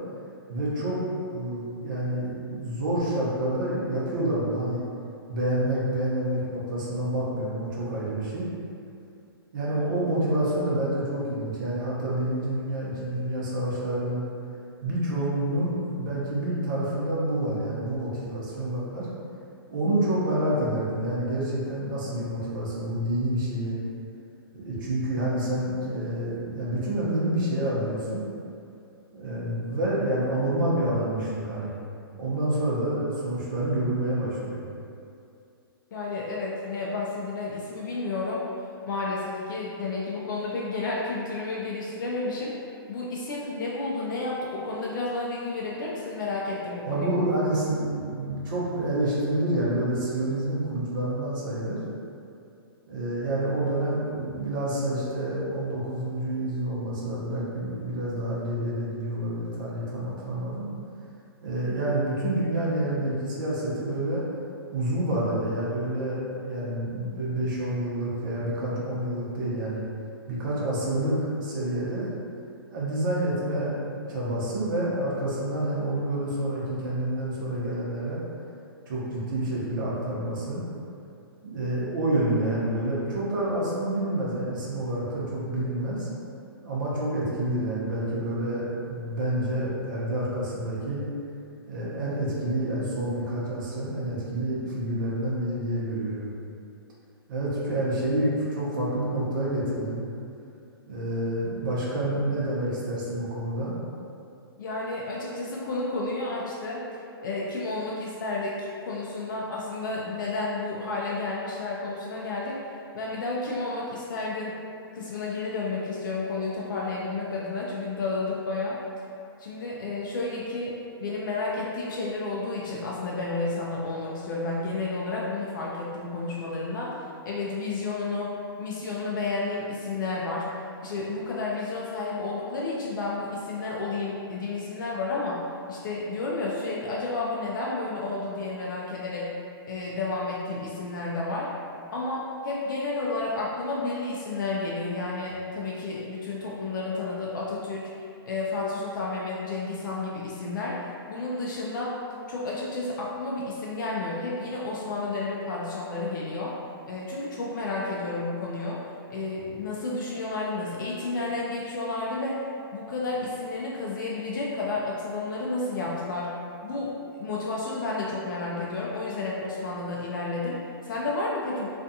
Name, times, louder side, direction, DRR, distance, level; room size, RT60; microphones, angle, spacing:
voice 1, 0.5-1.0 1.3-4.8 5.3-8.5 9.5-14.2 14.8-19.1 19.7-23.8 24.5-28.2 29.1-31.8 32.1-34.7 46.8-51.8 52.9-60.7 61.4-64.2 64.7-69.8 70.3-72.1 72.7-78.2 78.9-80.6 81.4-86.1 86.6-91.0 91.7-96.3 97.3-100.0 100.9-103.7, right 1 dB, 55° right, -6 dB, 0.8 m, -28 dB
voice 2, 35.9-38.5 38.9-42.5 42.9-47.1 104.6-106.8 107.2-112.6 112.9-114.6 114.9-118.8 119.4-126.9 127.3-130.4 130.8-135.4 135.7-139.3 139.7-141.5 141.9-147.9 148.3-150.8 151.1-152.0 152.3-156.5 156.9-158.8 159.1-162.5 162.7-166.3 166.6-171.7, left 3 dB, 55° left, -4 dB, 0.4 m, -31 dB
2.4 x 2.3 x 2.6 m, 2.5 s
hypercardioid pair, 160°, 13 cm